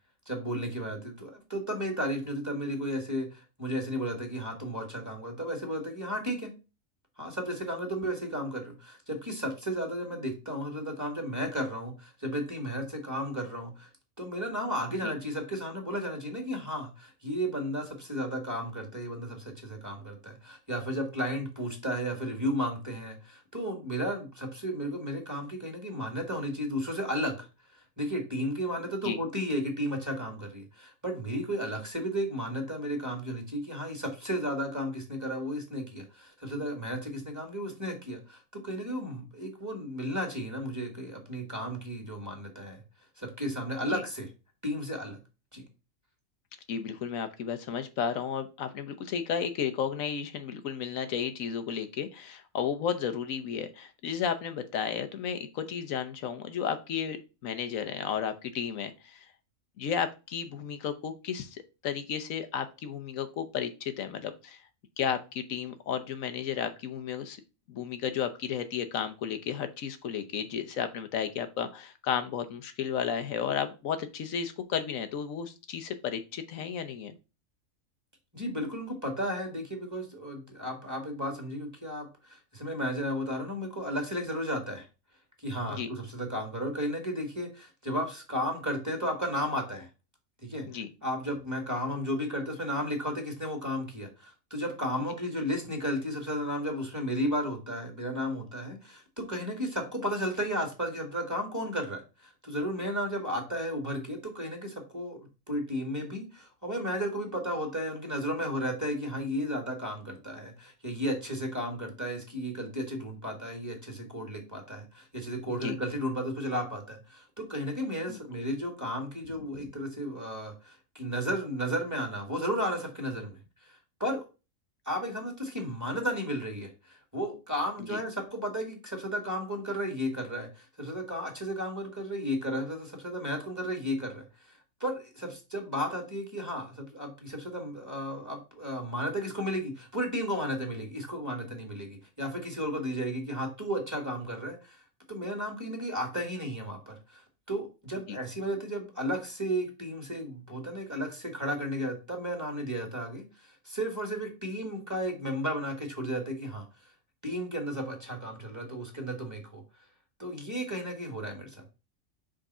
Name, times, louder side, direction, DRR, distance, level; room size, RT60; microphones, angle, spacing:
voice 1, 0.2-6.5 7.2-13.9 14.2-27.5 28.0-42.8 43.2-44.3 44.6-45.2 45.5-45.6 78.3-84.8 85.4-89.9 90.4-90.7 91.0-102.0 102.4-105.2 105.5-124.2 124.8-134.2 134.8-144.8 145.1-147.2 147.5-156.6 157.2-159.6 160.2-161.7, equal, 15° right, 2 dB, 1.8 m, -34 dB
voice 2, 46.7-59.3 59.8-64.6 65.0-67.4 67.7-77.2 85.7-85.9 90.7-90.9 115.5-115.8 118.1-118.2 119.5-119.7 127.8-128.0 148.1-148.2, left 7 dB, 90° left, 9 dB, 1.2 m, -33 dB
5.1 x 3.8 x 5.4 m, 0.30 s
omnidirectional pair, 1.4 m